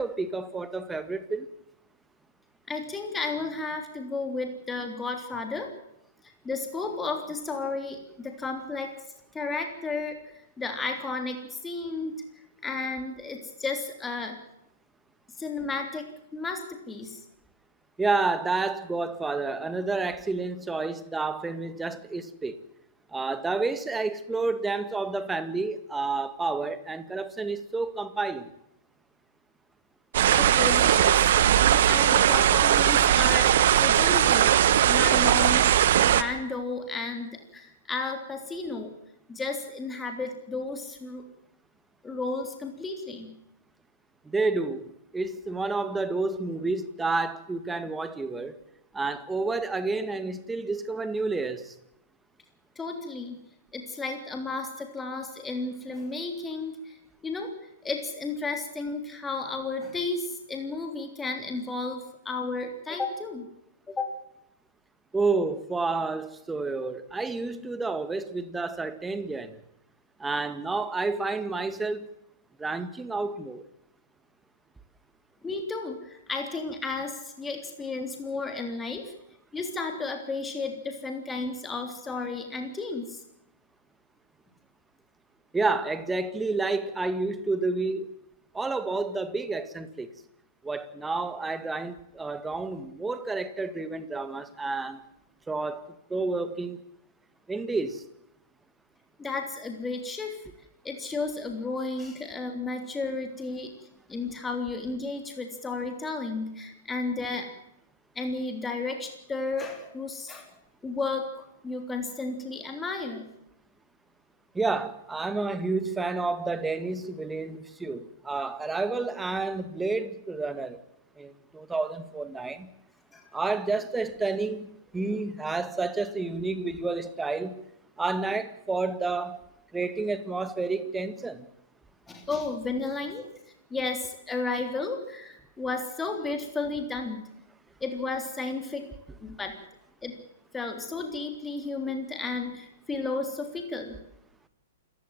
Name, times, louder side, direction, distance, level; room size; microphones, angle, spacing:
voice 1, 0.0-1.5 18.0-22.6 23.1-28.5 44.3-48.6 48.9-51.7 65.1-69.6 70.2-72.1 72.6-73.7 85.5-88.2 88.5-90.1 90.6-95.0 95.5-95.8 96.1-96.8 97.5-98.1 114.5-120.8 121.2-122.7 123.3-127.7 128.0-129.4 129.7-131.5, right 3 dB, 10° right, 1.9 m, -30 dB
voice 2, 2.7-5.7 6.4-9.0 9.3-12.3 12.6-14.4 15.4-17.2 30.3-31.3 31.9-34.6 34.8-35.7 36.0-38.9 39.3-41.2 42.0-43.4 52.8-53.4 53.7-63.5 63.9-64.2 75.4-79.1 79.5-83.2 99.2-100.4 100.8-103.7 104.1-107.5 108.1-110.5 110.8-113.3 123.1-123.2 132.1-133.3 133.7-137.3 137.8-138.9 139.2-139.6 140.0-140.2 140.5-144.0, left 3 dB, 10° left, 3.4 m, -33 dB
sound 1, 30.1-36.2, right 11 dB, 55° right, 1.5 m, -20 dB
28.5 x 16.0 x 7.4 m
figure-of-eight pair, 110°, 0 cm